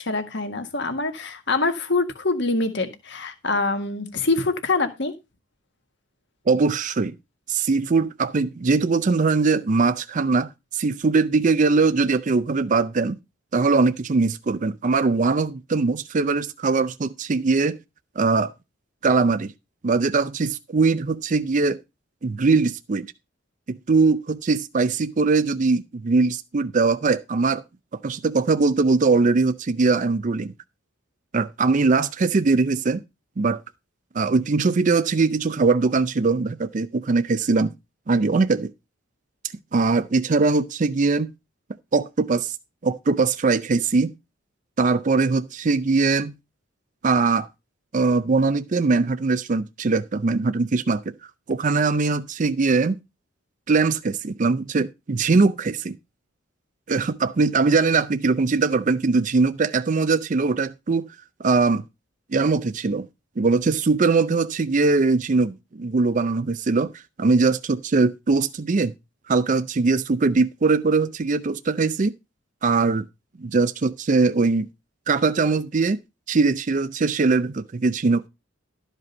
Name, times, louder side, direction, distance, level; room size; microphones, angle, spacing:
voice 1, 0.0-5.1, left 3 dB, 55° left, 1.6 m, -25 dB
voice 2, 6.5-7.1 7.5-13.2 13.5-17.8 18.2-18.5 19.0-19.5 19.8-21.8 22.2-23.1 23.7-27.6 28.0-30.5 31.3-33.0 33.4-33.6 34.1-37.7 38.1-38.7 39.7-41.3 41.9-42.6 42.8-44.1 44.8-46.3 47.0-47.5 47.9-51.0 51.5-53.0 53.7-56.0 56.9-61.0 61.4-61.8 62.3-63.1 63.4-66.9 67.2-68.9 69.3-72.1 72.6-73.1 73.4-74.7 75.1-76.0 76.3-78.3, right 4 dB, 40° right, 0.4 m, -21 dB
12.5 x 5.1 x 5.3 m
head